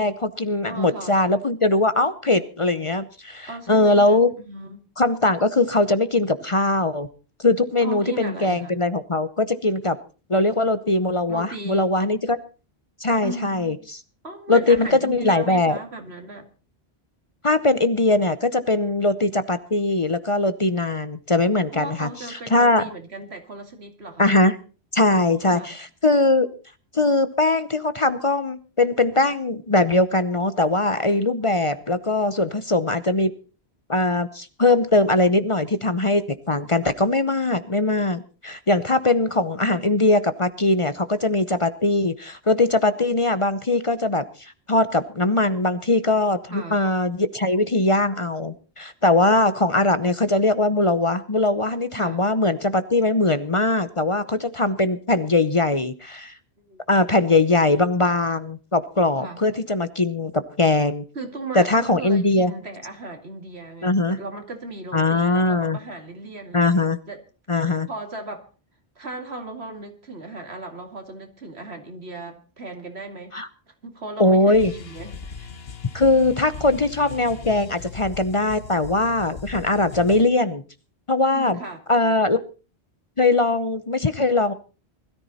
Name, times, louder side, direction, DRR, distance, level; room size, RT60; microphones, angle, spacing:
voice 1, 0.0-4.3 5.0-7.1 7.4-10.0 10.3-12.4 13.0-13.8 14.5-15.8 17.4-22.1 22.5-22.8 24.2-24.5 24.9-26.5 26.9-33.3 33.9-56.3 56.9-61.0 61.5-62.5 63.8-64.2 64.9-65.8 66.5-67.0 67.5-67.9 73.3-73.5 74.2-74.7 75.9-80.6 81.1-81.6 81.9-82.4 83.2-84.5, left 2 dB, 35° left, 12 dB, 0.8 m, -21 dB
voice 2, 0.7-1.2 3.5-4.2 4.5-4.8 7.8-8.8 11.3-11.9 13.2-13.8 14.2-16.5 21.7-24.3 25.1-25.8 46.5-46.8 52.0-52.2 56.6-56.8 59.2-59.4 61.1-66.6 67.1-67.2 67.9-68.5 69.0-73.4 73.7-75.5 81.3-81.8, right 2 dB, 80° right, 5 dB, 2.8 m, -36 dB
sound 1, 74.5-80.2, left 6 dB, 70° left, 1.3 m, -39 dB
20.5 x 13.5 x 4.2 m, 0.37 s
omnidirectional pair, 1.1 m